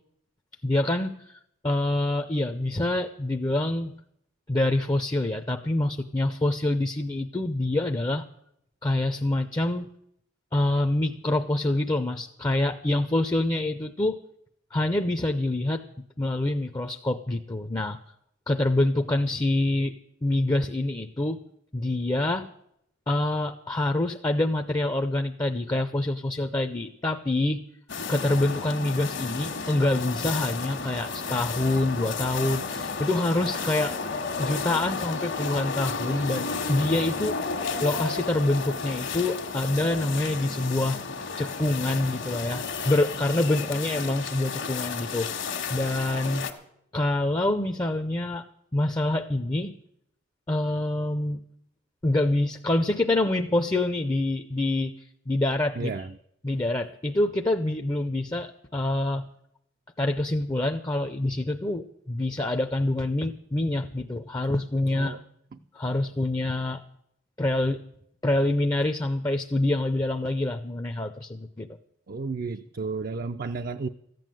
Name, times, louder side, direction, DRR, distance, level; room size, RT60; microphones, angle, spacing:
voice 1, 0.6-1.4 1.6-3.9 4.5-8.2 8.8-9.9 10.5-14.2 14.7-15.8 16.2-18.0 18.5-19.9 20.2-21.4 21.7-22.5 23.1-27.6 28.1-33.9 34.4-37.4 37.8-41.0 41.4-45.3 45.7-46.5 46.9-48.4 48.7-49.7 50.5-51.4 52.0-54.9 55.3-55.9 56.4-59.3 60.0-65.2 65.7-66.8 67.4-67.8 68.2-71.7, left 1 dB, 20° left, 6 dB, 0.6 m, -26 dB
sound 1, 27.9-46.5, left 4 dB, 65° left, 1.5 m, -32 dB
voice 2, 55.8-56.2 64.9-65.2 72.1-73.9, right 4 dB, 45° right, 6 dB, 0.5 m, -32 dB
14.0 x 9.2 x 7.7 m, 0.74 s
head